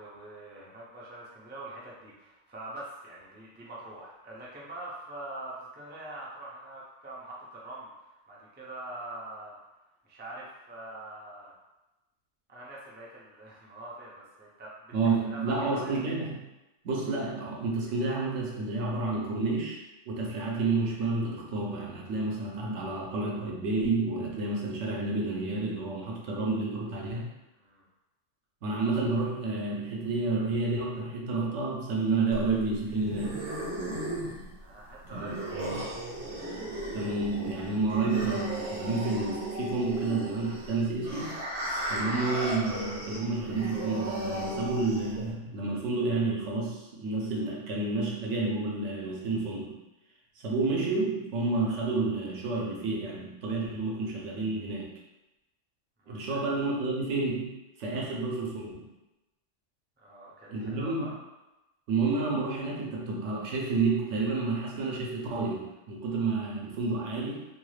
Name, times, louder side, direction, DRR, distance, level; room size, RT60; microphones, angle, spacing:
voice 1, 0.0-9.6 10.0-11.5 12.5-14.9 15.3-16.0 27.6-27.9 34.6-36.1 56.0-56.4 60.0-61.2, right 1 dB, 15° right, -5 dB, 0.3 m, -44 dB
voice 2, 14.9-16.5 16.8-27.3 28.6-33.4 35.1-35.8 36.9-41.4 41.9-49.8 50.4-54.9 56.1-58.9 60.5-61.1 61.9-67.5, right 3 dB, 80° right, -3 dB, 1.0 m, -30 dB
sound 1, 32.3-45.3, right 1 dB, 55° right, 1.0 m, -35 dB
2.6 x 2.3 x 3.1 m, 1.0 s
omnidirectional pair, 1.2 m